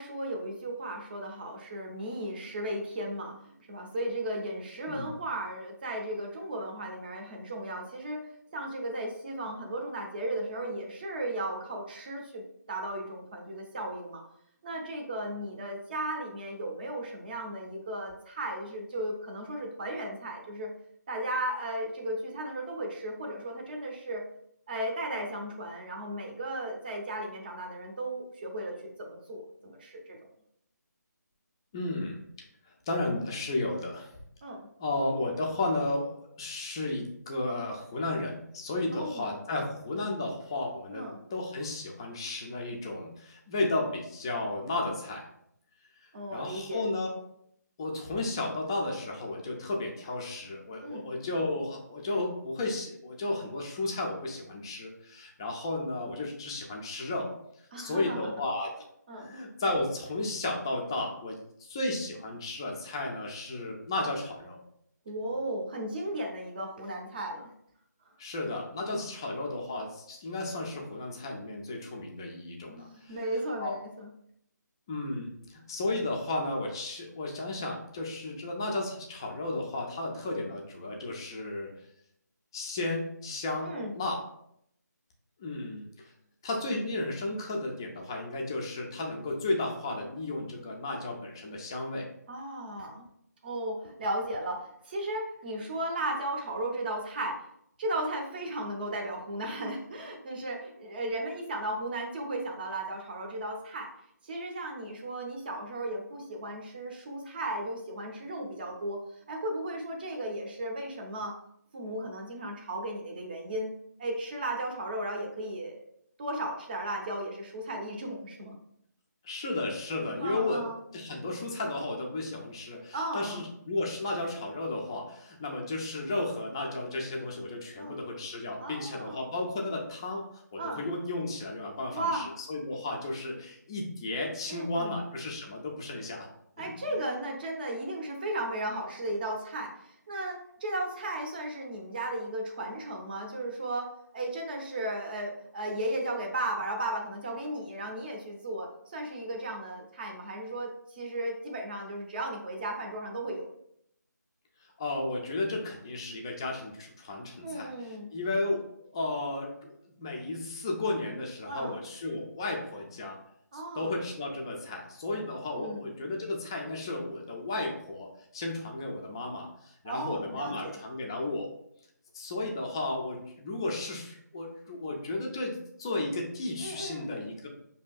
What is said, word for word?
说有一句话说得好，是“民以食为天”嘛，是吧？所以这个饮食文嗯。化儿在这个中国文化里面儿也很重要。其实像这个在西方很多重大节日的时候儿，也是要靠吃去达到一种团聚的效应嘛。那这个你的家里面有没有什么样的一个菜，就是就可能说是团圆菜，就是大家，呃，这个聚餐的时候都会吃，或者说它真的是，哎，代代相传，然后每个在家里面长大的人都学会了去怎么做、怎么吃这种？嗯，当然是有的。嗯。哦，我的话呢，是一个湖南人，所以的话，哦。在湖南的话，我们嗯。都很喜欢吃那一种味道比较辣的菜。然哦，理解。后呢，我从小到大的时候我就特别挑食，我我我嗯。就我就不会喜我就很多蔬菜我不喜欢吃，然后呢，我就是只喜欢吃肉。所以的话，嗯。在我从小到大，我最喜欢吃的菜呢，是辣椒炒肉。哦，很经典的一个湖南菜了。是的，辣椒嗯。炒肉的话，应该算是湖南菜里面最出名的一种了。没错儿没错儿。嗯，所以的话呢，我去我想想，就是这个辣椒炒炒肉的话，它的特点呢，主要就是鲜、香、嗯。辣。嗯，它最令人深刻的点的话，应该就是它能够最大化地利用这个辣椒本身的香味。啊，哦，了解了。其实你说辣椒炒肉这道菜，这道菜非常能够代表湖南，就是人人们一想到湖南就会想到辣椒炒肉这道菜。其实像你说你小时候儿也不喜欢吃蔬菜，就喜欢吃肉比较多，哎，会不会说这个也是为什么父母可能经常炒给你的一个原因？哎，吃辣椒炒肉，然后也可以多少吃点儿辣椒，也是蔬菜的一种，是吗？是的是的，因为我嗯嗯。很多蔬菜的话我都不喜欢吃，嗯但是嗯。如果是辣椒炒肉的话，那么就是肉和辣椒这些东西我就全部都会嗯，吃掉，并且的话哦。包括那个汤我都会嗯。用用起来用来拌饭吃，哇。所以的话就是一碟清光了，嗯嗯。就是什么都不剩下。哎，这个那真的一定是非常非常好吃的一道菜。那这道菜算是你们家的一个传承吗？就是说，哎，真的是，呃呃，爷爷教给爸爸，然后爸爸可能教给你，然后你也去做，算是一个这样的菜吗？还是说其实基本上就是只要你回家，饭桌上都会有？哦，我觉得这肯定是一个家庭传传承菜。嗯。因为，呃，每一次过年的时候，我嗯。去我外婆家都会哦。吃到这个菜。所以的话，我我嗯。觉得这个菜应该是我的外婆先传给我的妈妈，然后我的哦，妈了解。妈传给了我。所以的话，我如果是我我觉得这作为一个地区性的嗯嗯。一个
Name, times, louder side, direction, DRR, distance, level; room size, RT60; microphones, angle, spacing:
voice 1, 0.0-8.2 8.5-14.2 14.6-20.7 21.1-24.2 24.7-30.2 34.4-34.7 38.9-39.3 40.9-41.2 46.1-46.8 50.8-51.1 57.7-58.3 59.1-59.3 65.1-67.5 68.9-69.1 72.7-74.1 83.6-83.9 92.3-93.1 93.4-97.4 97.8-103.9 104.2-109.0 109.3-111.3 111.7-115.8 116.2-118.6 120.2-120.8 122.9-123.5 127.8-128.0 128.6-129.3 130.6-130.8 131.9-132.3 134.5-134.9 136.6-153.5 157.4-158.1 161.5-161.8 163.5-163.9 165.5-165.9 169.8-170.7 176.6-177.1, right 1 dB, 30° right, 2 dB, 0.6 m, -35 dB
voice 2, 31.7-32.2 32.6-34.1 34.8-45.2 46.0-47.1 47.8-57.3 57.6-58.7 59.2-64.6 68.2-73.2 73.6-73.7 74.9-81.7 82.5-84.2 85.4-86.1 86.4-92.1 119.2-120.6 120.9-136.3 136.6-137.2 154.8-158.7 158.9-159.7 160.0-163.2 163.8-171.5 172.1-177.5, left 2 dB, 15° left, 0 dB, 0.4 m, -33 dB
5.4 x 2.7 x 2.3 m, 0.72 s
figure-of-eight pair, 160°, 10 cm